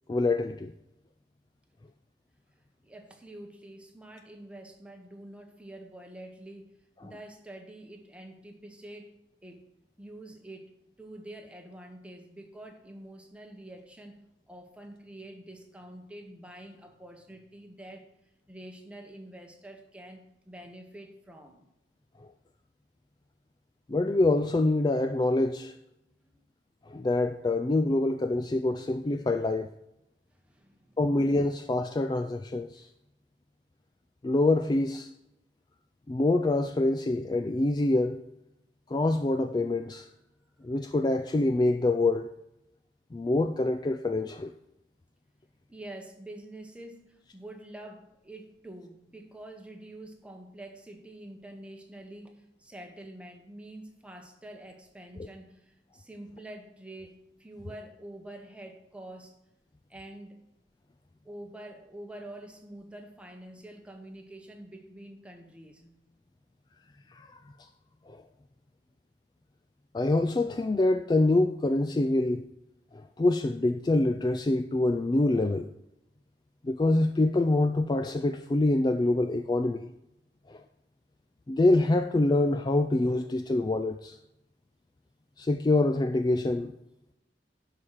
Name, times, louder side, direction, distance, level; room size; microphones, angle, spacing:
voice 1, 0.1-0.7 7.0-7.1 22.2-22.3 23.9-25.8 26.9-29.7 31.0-32.9 34.2-35.1 36.1-38.2 38.9-40.1 40.6-42.3 43.1-44.5 67.1-67.4 68.1-68.2 69.9-72.5 72.9-75.7 76.6-79.9 80.5-80.6 81.5-84.2 85.4-86.7, left 2 dB, 25° left, 0.3 m, -25 dB
voice 2, 2.8-6.7 7.0-9.6 10.0-18.1 18.5-21.7 30.3-31.0 32.8-32.9 45.7-59.4 59.9-60.5 61.2-65.9, right 1 dB, 5° right, 1.1 m, -47 dB
11.5 x 4.9 x 5.7 m
head